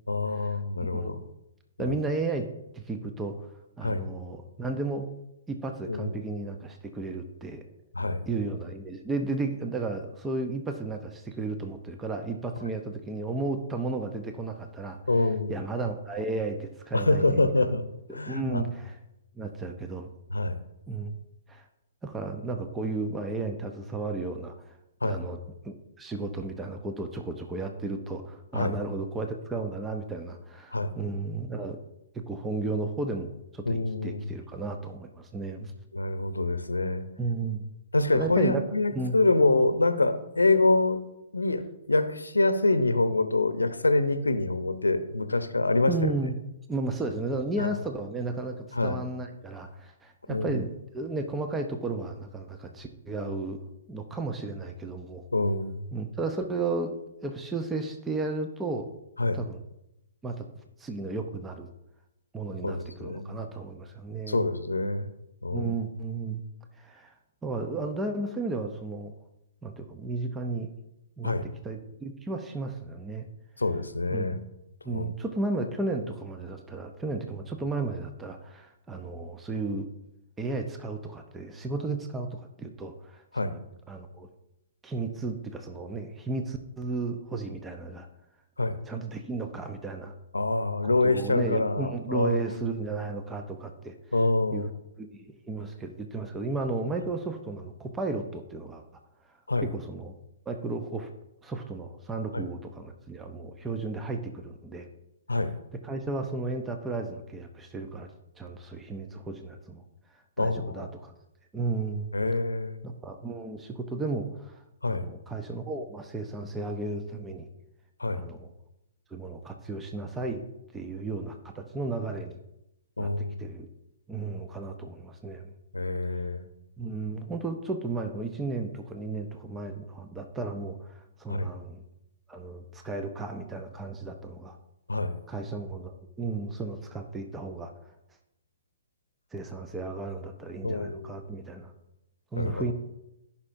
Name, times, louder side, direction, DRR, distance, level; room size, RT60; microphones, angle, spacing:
voice 1, 0.1-1.2 1.8-1.9 3.8-4.0 5.9-6.2 8.0-8.2 15.1-15.6 16.9-17.8 18.1-18.6 20.3-20.6 25.0-25.2 28.5-28.7 30.7-30.9 33.7-34.3 35.9-37.0 37.9-41.0 41.3-45.9 47.6-47.7 48.7-49.0 50.3-50.6 55.3-55.9 59.2-59.4 62.6-63.4 64.3-65.1 65.4-65.7 71.2-71.4 73.6-74.4 74.9-75.1 83.3-83.5 88.6-88.8 90.3-92.6 94.1-94.7 99.5-99.7 102.3-102.4 105.3-105.5 110.4-110.9 112.1-112.8 114.8-115.1 118.0-118.2 123.0-123.5 125.7-126.4 131.3-131.5 134.9-135.1 140.6-141.2 142.4-142.6, left 2 dB, 80° left, 10 dB, 0.7 m, -26 dB
voice 2, 0.8-1.2 1.8-2.5 2.7-3.4 3.8-5.1 5.5-7.6 8.3-15.0 15.5-17.7 18.1-19.0 19.4-20.1 20.9-21.1 21.5-21.6 22.0-24.5 25.0-25.4 25.6-31.8 32.1-35.7 37.2-37.6 38.1-38.6 38.9-39.2 45.9-46.3 46.7-53.6 53.9-55.2 55.9-56.9 57.2-58.9 59.3-59.6 60.2-60.5 60.8-61.7 62.3-64.4 65.5-66.4 66.8-67.1 67.4-69.1 69.6-70.7 71.2-73.3 74.1-74.3 74.8-79.8 80.4-83.6 83.9-84.3 84.8-88.1 88.9-90.1 90.8-93.9 94.5-94.6 95.0-98.8 99.6-100.1 100.5-101.1 101.4-104.9 105.7-108.1 108.4-109.8 110.4-111.1 111.5-112.1 112.8-114.6 114.9-117.5 118.1-118.5 119.1-120.4 120.7-122.4 123.0-123.7 124.1-125.5 126.8-131.8 132.3-134.6 135.3-137.7 139.3-141.7 142.3-142.7, right 3 dB, 10° right, 5 dB, 0.7 m, -34 dB
14.0 x 5.8 x 2.6 m, 0.88 s
figure-of-eight pair, 120°, 0 cm